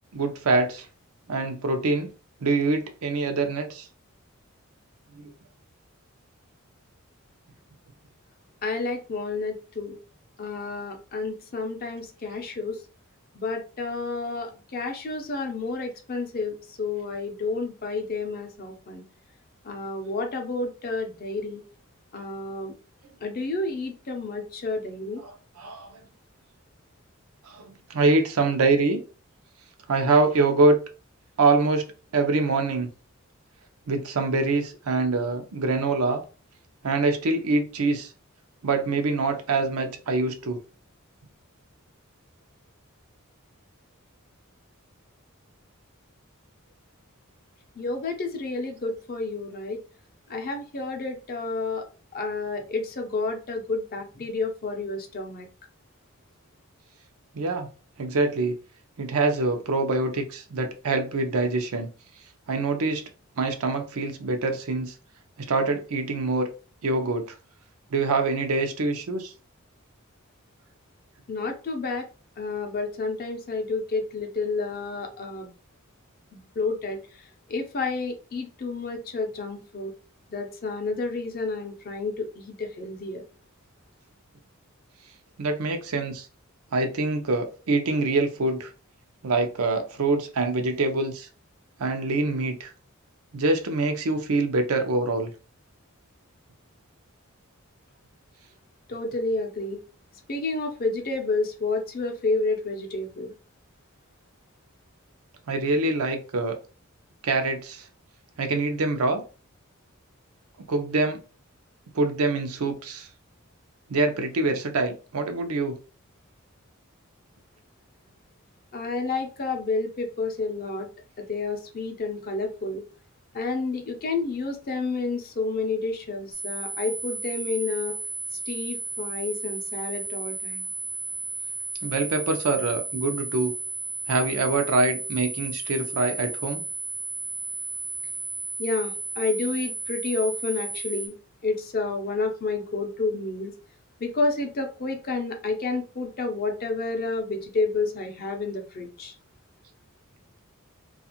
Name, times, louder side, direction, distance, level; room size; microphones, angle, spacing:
voice 1, 0.1-0.9 1.3-2.1 2.4-3.9 5.2-5.3 25.2-26.0 27.4-29.0 29.9-30.8 31.4-31.9 32.1-32.9 33.9-36.2 36.8-38.1 38.6-40.6 57.3-57.7 58.0-58.5 59.0-61.9 62.5-63.0 63.4-64.9 65.5-66.5 66.8-67.4 67.9-69.3 85.4-86.3 86.7-88.7 89.2-91.3 91.8-92.7 93.3-95.3 105.5-106.6 107.2-107.9 108.4-109.2 110.7-111.2 111.9-113.1 113.9-115.8 131.8-133.5 134.1-136.6, right 3 dB, 85° right, 0.5 m, -25 dB
voice 2, 8.6-10.0 10.4-12.8 13.3-19.0 19.6-21.6 22.1-22.7 23.2-25.2 47.8-49.8 50.3-51.8 52.1-55.5 71.3-72.1 72.4-75.5 76.3-79.9 80.3-83.2 98.9-99.8 100.3-103.3 118.7-120.9 121.2-122.8 123.3-127.9 128.5-130.7 138.6-141.1 141.4-143.5 144.0-149.1, left 3 dB, 45° left, 0.5 m, -30 dB
sound 1, 126.3-141.1, right 3 dB, 10° right, 0.3 m, -33 dB
2.4 x 2.4 x 2.8 m
head